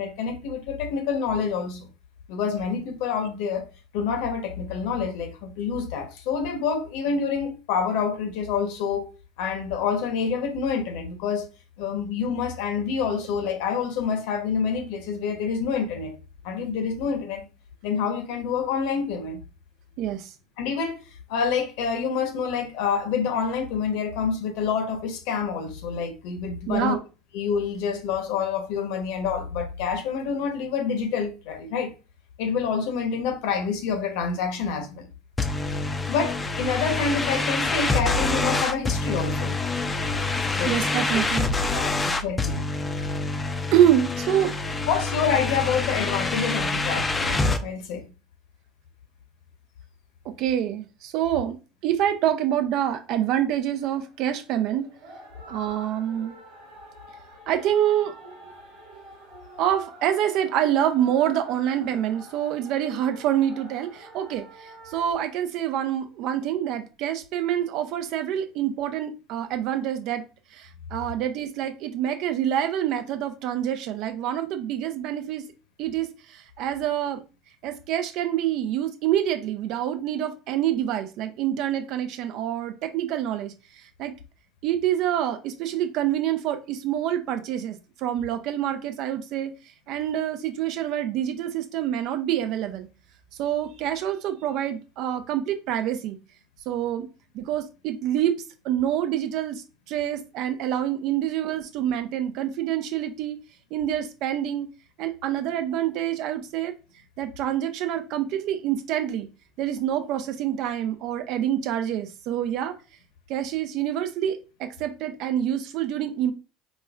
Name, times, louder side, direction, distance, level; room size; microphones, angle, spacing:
voice 1, 0.0-1.9 2.3-3.7 3.9-9.1 9.4-11.5 11.8-16.2 16.4-17.4 17.8-19.4 20.6-21.0 21.3-27.0 27.3-31.9 32.4-35.1 36.1-39.6 40.5-40.7 41.7-42.6 44.9-48.0, left 6 dB, 70° left, 0.8 m, -27 dB
voice 2, 20.0-20.3 26.7-27.0 40.7-41.5 43.7-44.5 50.3-54.9 55.5-56.3 57.5-58.1 59.6-70.2 70.5-75.4 75.8-77.2 77.6-83.5 84.0-84.1 84.6-89.5 89.9-92.9 93.4-96.2 96.7-97.1 97.3-98.3 98.6-103.4 103.7-104.7 105.0-106.7 107.2-109.3 109.6-112.7 113.3-116.3, right 11 dB, 60° right, 0.5 m, -26 dB
sound 1, 35.4-47.6, left 3 dB, 20° left, 0.4 m, -26 dB
sound 2, 53.0-65.1, right 2 dB, 85° right, 1.1 m, -47 dB
4.2 x 2.1 x 2.3 m
hypercardioid pair, 75°, 0 cm